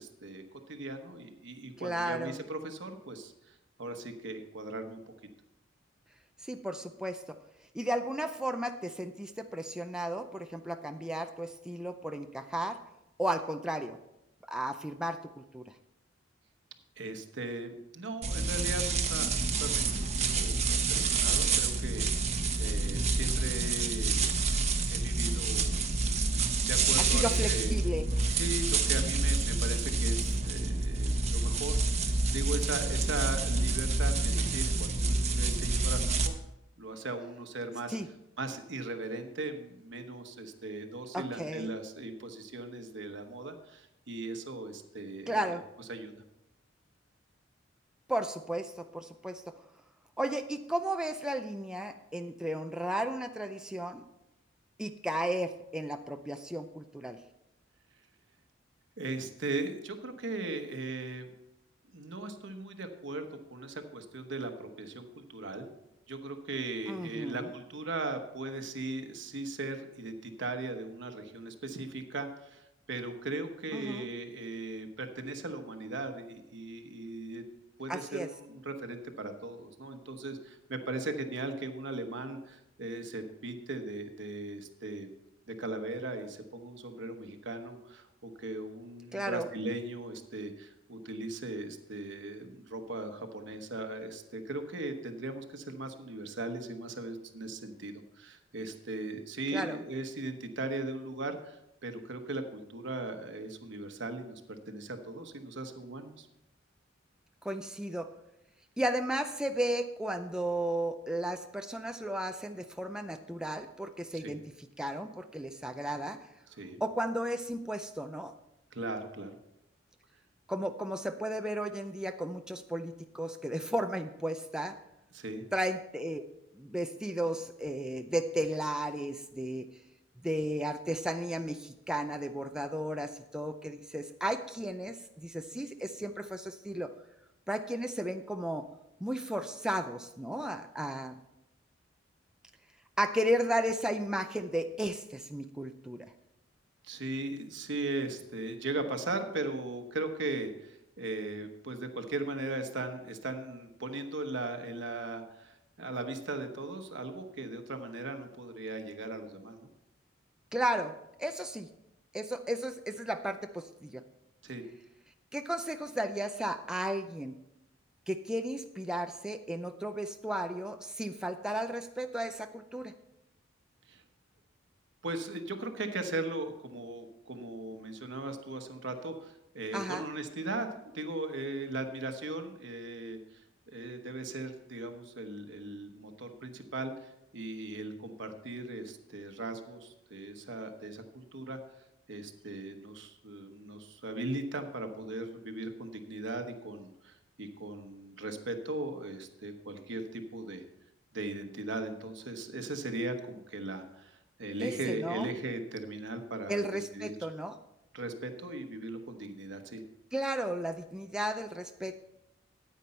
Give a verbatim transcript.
este, cotidiano y y y cuando ya me hice Claro. profesor, pues, ahora sí que encuadrarme un poquito. Sí, por supuesto. ¿Y de alguna forma te sentiste presionado, por ejemplo, a cambiar tu estilo por encajar o al contrario, a afirmar tu cultura? Este, no, en realidad nunca nunca me he sentido presionado, creo que, eh, siempre he vivido de Has acuerdo a sido lo que flexible. sí, lo que a mí me me parece que es, eh, lo mejor. Digo, esa esa libertad que se tiene cuando uno es diseñador gráfico, lo hace a uno ser más Sí. más irreverente, menos, este, dócil ante Okey. las imposiciones de la moda, y eso, este, eh, Claro. pues ayuda. Por supuesto, por supuesto. Oye, ¿y cómo ves la línea entre honrar una tradición y caer en la apropiación cultural? Este, yo creo que, eh, no estoy muy de acuerdo con esa cuestión de la apropiación cultural. Yo creo que, eh, la Ujú. cultura puede sí sí ser identitaria de una región específica, pero creo Ujú. que, eh, pertenece a la humanidad y y y puede Así ser es. un referente para todos, ¿no? Entonces, me parece genial que un alemán, eh, se pinte de de, este, de calavera y se ponga un sombrero mexicano, o que un Claro. brasileño, este, utilice, este, ropa japonesa. Este, creo que tendríamos que ser más universales y más abiertos en ese sentido. Este, sí, Claro. es identitaria de un lugar, pero creo que la cultura es universal y nos pertenece a todos y nos hace humanos. Coincido. Y además se ve cuando las personas lo hacen de forma natural, porque se Sí. identificaron, porque les agrada, o Sí. cuando es impuesto, ¿no? Claro, claro. Como como se puede ver hoy en día con muchos políticos que de forma impuesta Sí. traen, eh, vestidos, eh, de telares, de de artesanía mexicana, de bordadoras y todo, que dices hay quienes, dices: "Sí, es siempre fue su estilo", pero hay quienes se ven como muy forzados, ¿no? A a a querer dar esa imagen de: "Esta es mi cultura". Sí, sí, este, llega a pasar, pero creo que, eh, pues, de cualquier manera están están poniendo en la en la a la vista de todos algo que de otra manera no podría llegar a los demás, ¿no? Claro, eso sí, eso eso es esa es la parte positiva. Sí. ¿Qué consejos darías a alguien que quiere inspirarse en otro vestuario sin faltar al respeto a esa cultura? Pues, eh, yo creo que hay que hacerlo como como mencionabas tú hace un rato, eh, con Ajá. honestidad. Digo, eh, la admiración, eh eh, debe ser, digamos, el el motor principal y el compartir, este, rasgos de esa de esa cultura, este, nos, eh, nos habilitan para poder vivir con dignidad y con y con respeto, este, cualquier tipo de de identidad. Entonces, ese sería como que la el Ese, eje el ¿no? eje terminal El para decidir respeto, ¿no? respeto y vivirlo con dignidad, sí. Claro, la dignidad, el respeto.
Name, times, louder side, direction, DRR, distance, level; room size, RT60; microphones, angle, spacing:
voice 1, 0.0-5.0 17.0-22.1 22.6-24.3 24.9-27.7 28.4-31.7 32.3-36.3 36.8-38.0 38.4-45.5 45.9-46.2 59.0-61.3 61.9-65.7 66.1-77.4 77.8-85.1 85.5-104.4 104.7-106.3 114.1-114.4 116.6-116.8 118.7-119.4 125.1-125.5 146.8-159.7 164.4-164.6 173.9-174.0 175.0-180.7 180.9-183.4 183.7-191.6 192.1-200.6 201.1-207.1 207.9-209.8, right 2 dB, 70° right, 7 dB, 1.0 m, -38 dB
voice 2, 1.8-2.4 6.4-7.4 7.7-12.8 13.2-14.0 14.5-15.7 27.0-28.1 37.9-38.1 41.1-41.7 45.3-45.6 48.1-49.5 50.2-54.0 54.8-57.2 66.9-67.5 73.7-74.1 77.9-78.3 89.1-89.5 99.5-99.8 107.4-108.1 108.8-114.4 114.8-116.2 116.8-118.3 120.5-124.7 125.5-126.2 126.5-129.7 130.2-136.9 137.5-138.7 139.0-141.2 143.0-146.1 160.5-160.9 161.2-161.7 162.1-164.0 165.3-167.4 168.1-172.9 179.7-180.0 204.6-205.3 206.5-207.6 210.1-212.0, right 1 dB, 5° right, 6 dB, 0.4 m, -34 dB
sound 1, 18.2-36.3, right 3 dB, 35° right, 0.9 m, -28 dB
9.5 x 9.2 x 4.3 m, 0.86 s
head